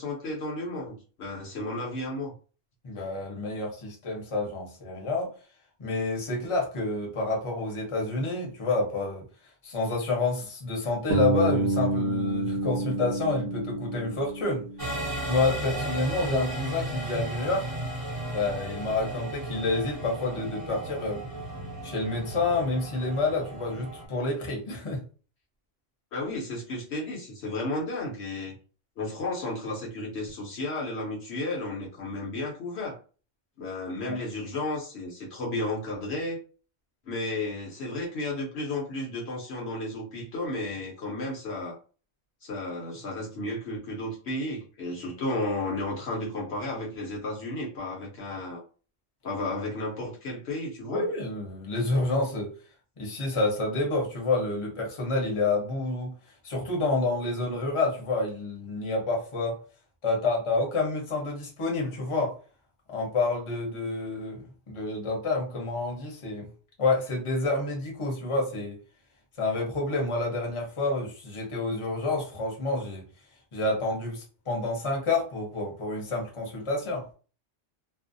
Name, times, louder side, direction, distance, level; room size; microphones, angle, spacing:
voice 1, 0.0-2.3 26.1-28.5 29.0-33.0 33.6-36.4 37.1-41.8 42.4-48.6 49.2-51.0, left 2 dB, 65° left, 0.9 m, -33 dB
voice 2, 2.8-5.3 5.8-9.2 9.6-14.6 15.2-17.7 18.3-21.3 21.8-25.0 34.0-34.2 50.9-52.5 53.0-56.1 56.4-59.6 60.0-62.3 62.9-66.5 66.8-68.8 69.4-73.0 73.5-77.1, left 3 dB, 30° left, 0.8 m, -28 dB
Bass guitar, 11.1-15.2, right 2 dB, 70° right, 0.8 m, -29 dB
sound 1, 14.8-24.1, right 1 dB, 20° right, 0.8 m, -35 dB
2.5 x 2.0 x 2.5 m
omnidirectional pair, 1.3 m